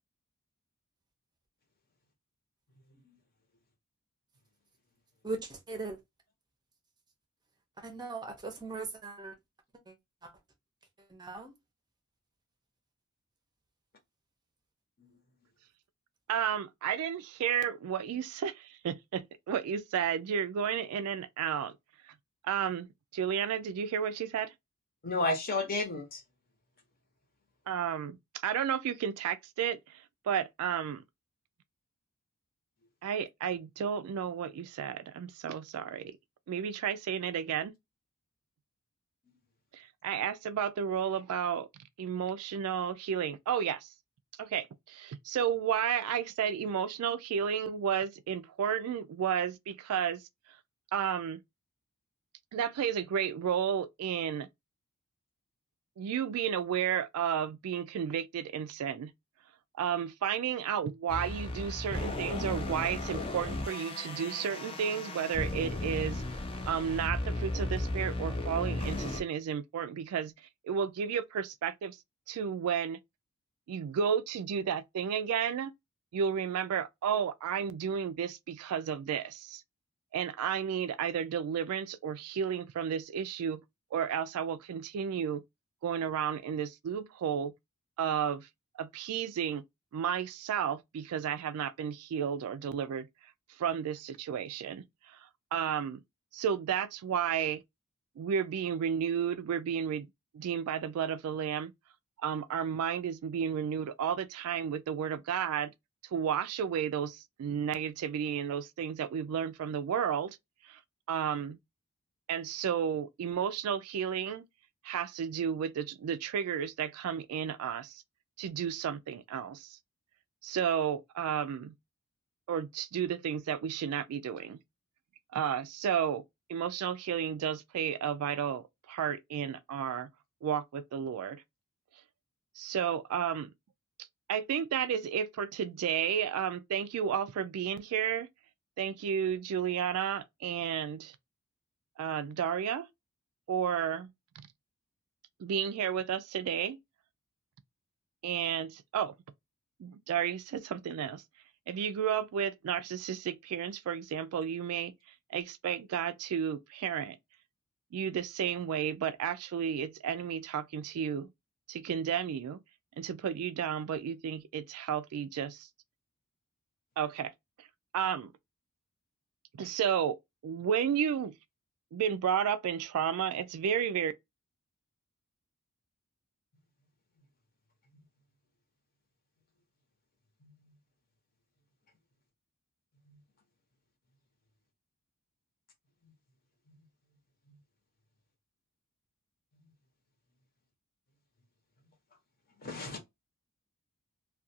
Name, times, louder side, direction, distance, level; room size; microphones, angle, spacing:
voice 1, 5.2-6.0 7.8-9.4 9.9-10.0 10.2-10.4 11.0-11.5, right 3 dB, 20° right, 0.6 m, -39 dB
voice 2, 16.3-21.7 22.4-24.5 27.7-28.2 28.4-31.0 33.0-36.1 36.5-37.7 39.7-41.7 42.0-43.9 44.4-50.2 50.9-51.4 52.5-54.5 56.0-59.1 59.8-66.2 66.7-70.3 70.6-72.0 72.3-73.0 73.7-75.7 76.1-79.6 80.1-83.6 83.9-85.4 85.8-87.5 88.0-88.5 88.8-89.6 89.9-93.1 93.6-95.2 95.5-96.0 96.3-97.6 98.2-100.1 100.3-101.7 102.2-105.7 106.1-110.4 110.7-110.8 111.1-111.6 112.3-114.5 114.8-118.0 118.4-119.7 120.4-121.7 122.5-124.6 125.3-126.2 126.5-130.1 130.4-131.4 132.6-133.5 134.3-138.3 138.8-141.1 142.0-142.9 143.5-144.1 145.4-146.8 148.2-149.1 149.8-151.2 151.7-154.9 155.3-157.2 157.9-161.3 161.7-162.6 163.0-165.7 167.0-167.3 167.9-168.3 169.6-170.2 170.4-171.4 171.9-174.1, right 8 dB, 75° right, 0.3 m, -32 dB
voice 3, 25.0-26.2 192.6-193.0, left 2 dB, 40° left, 0.9 m, -31 dB
sound 1, 61.1-69.2, left 2 dB, 25° left, 0.5 m, -35 dB
2.3 x 2.3 x 2.6 m
head